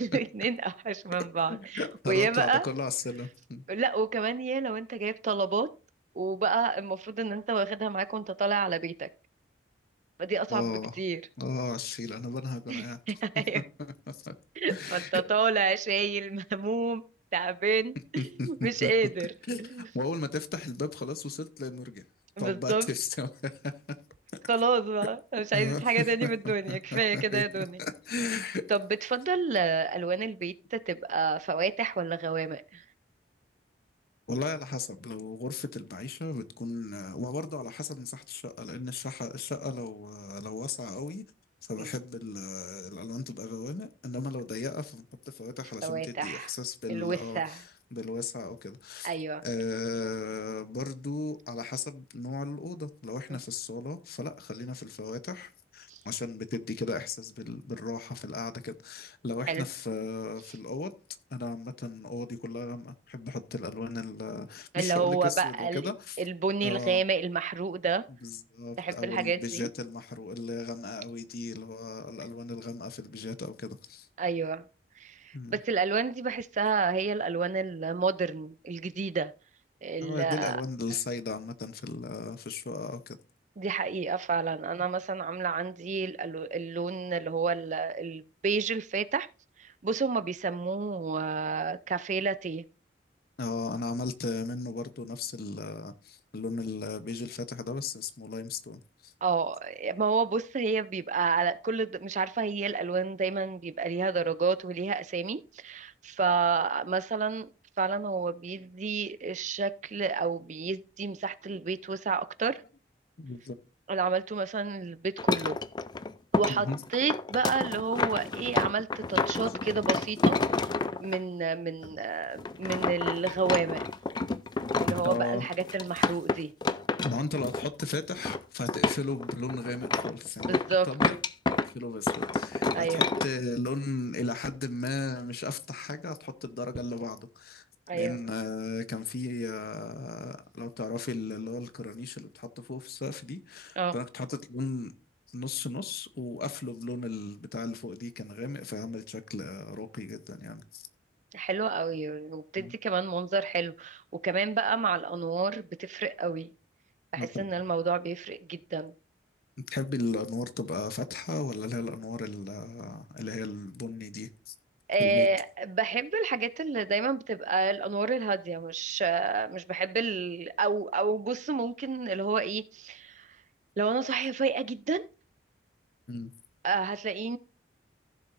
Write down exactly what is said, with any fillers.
الاتنين اوحش من بعض. ويا قررت على بقى كلها على السلم. لا، وكمان يا لو انت جايب طلبات وبقى المفروض ان انت واخدها معاك وانت طالع على بيتك، فدي اصعب اه بكتير. اه الشيل انا بنهج وانا قاعد. ايوه، فانت طالع شايل مهموم تعبان مش قادر. واول ما تفتح الباب خلاص وصلت تلاقي النور جه. تقعد بقى بالظبط. ترسم. خلاص بقى مش عايزين حاجة تاني من الدنيا، كفاية كده يا دنيا. طب بتفضل آه، ألوان البيت تبقى فواتح ولا غوامق؟ والله على حسب، لو غرفة المعيشة بتكون، وبرضه على حسب مساحة الشقة، لأن الشقة الشقة لو لو واسعة قوي مم. فبحب ال- الألوان تبقى غوامق، إنما لو ضيقة فبنحط فواتح علشان تدي فواتح، إحساس بال اه الوسع. بالواسع أو كده. أيوه. آه برضو على حسب نوع الأوضة، لو إحنا في الصالة فلا خلينا في الفواتح عشان بتدي كده إحساس بال... بالراحة في القعدة كده. لو إحنا حلو. في في الأوض، أنا عامة أوضي كلها غامقة، بحب أحط الألوان ال... اللي مش هقولك هو أسود بقى ال- وكده. البني اه الغامق المحروق ده. بالظبط، تحب أو الحاجات البيجات دي؟ المحروق اللي غامقة أوي دي، اللي هو الألوان الغامقة في البيجات أو كده. أيوه. بس مم. الألوان دي بحسها هي الألوان المودرن الجديدة. اه دي الألوان السايدة عامة في ال... في الشقة أو كده. دي حقيقة فعلا. أنا مثلا عاملة عندي الألو- اللون اللي هو ال- البيج الفاتح. بصوا هما بيسموه آه، كافيه لاتيه. اه انا عملت منه برضو نفس ال- اللون البيج الفاتح ده، بس اسمه لايم ستون. اه، ما هو بص هي بيبقى على كل د- مش عارفة، هي الألوان دايما بيبقى ليها درجات وليها أسامي. فمثلا فعلا هو بيدي الشكل أو بيدي مساحة البيت وسع أكتر. بالظبط. أنا عملته مثلا البيت كله، مهم. وحطيت بقى اللي هو ايه، عملت تاتشات كده بسيطة من من آه، من الغوامق، اللي هو بقى اه الحاجات المحروق دي. ما هو انت لو هتحط فاتح فهتقفله بلون غامق خالص، يعني بالظبط. هتكبر تقفله باسود. ايوه. هتحط لون الى حد ما مش افتح حاجة، هتحط الدرجة اللي بعده. ايوه. لان آه، كان في آه، لو تعرفي اللي هو الكرانيش اللي بتحط فوق في السقف دي، فانا اه. كنت حاطط لون نص نص وقافله بلون البتاع اللي فوق دي كان غامق، فعملت شكل آه، راقي جدا يعني. حلوة قوي وبتدي كمان منظر حلو. وكمان بقى مع الانوار بتفرق قوي. آه بحس ان طبعا. الموضوع بيفرق جدا. تحبي الانوار تبقى فاتحة ولا اللي هي الانوار ال- اللي هي البني دي في البيت؟ أه بحب الحاجات اللي دايما بتبقى الانوار الهاديه، مش آه، مش بحب ال... او او بص ممكن اللي هو ايه، لو انا صاحيه فايقه جدا مم. أه هتلاقيني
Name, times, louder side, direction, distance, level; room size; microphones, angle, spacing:
voice 1, 0.0-2.7 3.7-5.7 6.2-9.1 10.2-10.6 11.0-11.2 12.7-13.6 14.6-17.0 17.3-19.3 19.6-19.9 22.4-22.9 24.5-27.7 28.7-32.8 41.8-41.9 45.8-46.5 46.9-47.6 49.0-49.4 59.5-59.6 64.7-65.8 66.2-68.0 68.8-69.7 74.2-74.6 75.0-79.3 79.8-80.6 83.6-89.3 89.6-92.6 99.2-107.5 107.8-112.6 113.9-115.6 116.3-116.7 116.9-120.7 121.0-123.8 124.8-126.5 130.5-130.9 132.7-133.0 137.9-138.2 143.8-143.9 151.3-156.5 157.1-158.9 164.9-173.3 173.8-175.0 176.6-177.4, right 4 dB, 45° right, 0.5 m, -29 dB
voice 2, 1.5-3.6 10.5-10.9 11.4-13.0 14.1-14.3 14.7-15.2 18.2-18.9 19.5-22.0 22.4-23.7 24.3-24.4 25.5-26.3 26.7-28.6 34.3-41.3 41.7-49.1 49.4-60.9 61.3-66.2 66.6-67.0 68.2-74.1 75.3-75.6 80.0-83.2 93.4-99.1 113.2-113.6 116.5-116.8 119.6-119.7 121.6-121.7 122.3-122.4 125.0-125.4 127.0-131.2 131.6-137.6 137.9-144.9 145.3-150.9 152.6-152.7 157.1-157.4 159.7-164.5 165.0-165.3 174.0-174.1 176.1-176.3, left 3 dB, 60° left, 0.8 m, -36 dB
sound 1, 115.2-121.2 121.8-121.9 122.4-127.8 128.1-128.4 128.7-131.7 132.1-133.2, left 3 dB, 25° left, 0.4 m, -29 dB
15.5 x 6.9 x 2.6 m
head